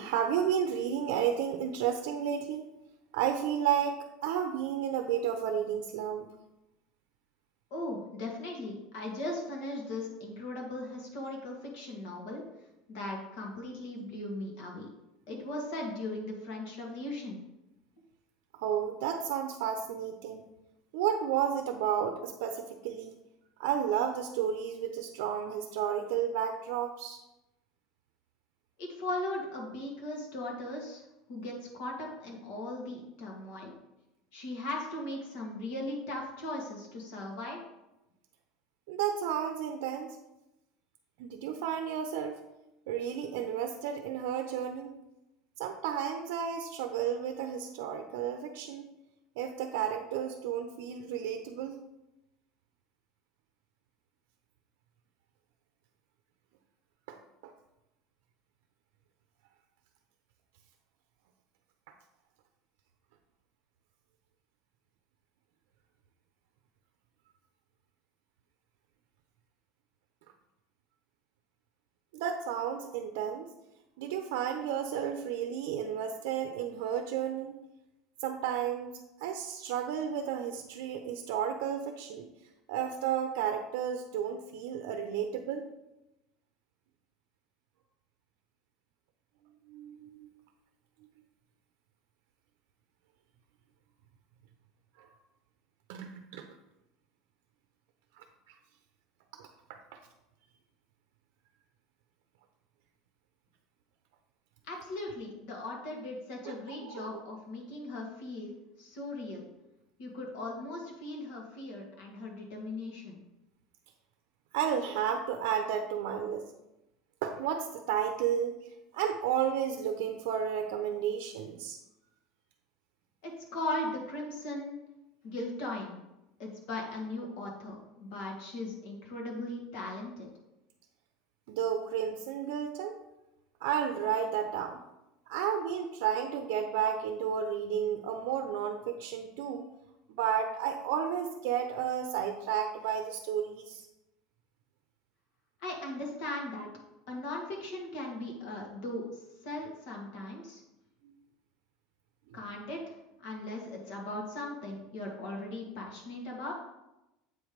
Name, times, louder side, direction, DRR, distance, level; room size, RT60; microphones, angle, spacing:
voice 1, 0.0-2.7 3.1-6.3 18.6-20.4 20.9-23.1 23.6-27.2 38.9-40.2 41.2-42.4 42.9-44.9 45.6-48.8 49.4-51.8 57.1-57.2 57.4-57.5 72.1-73.5 74.0-77.5 78.2-78.9 79.2-82.3 82.7-85.7 89.7-90.3 95.0-95.1 95.9-96.5 98.2-98.5 99.4-99.8 106.4-106.5 106.9-107.2 114.5-116.5 117.2-118.5 118.9-121.8 131.5-132.9 133.6-134.8 135.3-139.7 140.1-143.9, right 9 dB, 80° right, 5 dB, 0.5 m, -32 dB
voice 2, 7.7-12.4 12.9-14.9 15.3-17.4 28.8-31.0 31.3-33.7 34.3-37.6 104.7-109.5 110.0-113.2 123.2-124.8 125.2-126.0 126.4-130.3 145.6-146.7 147.1-149.1 149.4-150.6 152.3-156.5, left 1 dB, 65° left, 0 dB, 1.7 m, -38 dB
7.8 x 3.1 x 5.1 m, 0.94 s
cardioid pair, 155°, 0 cm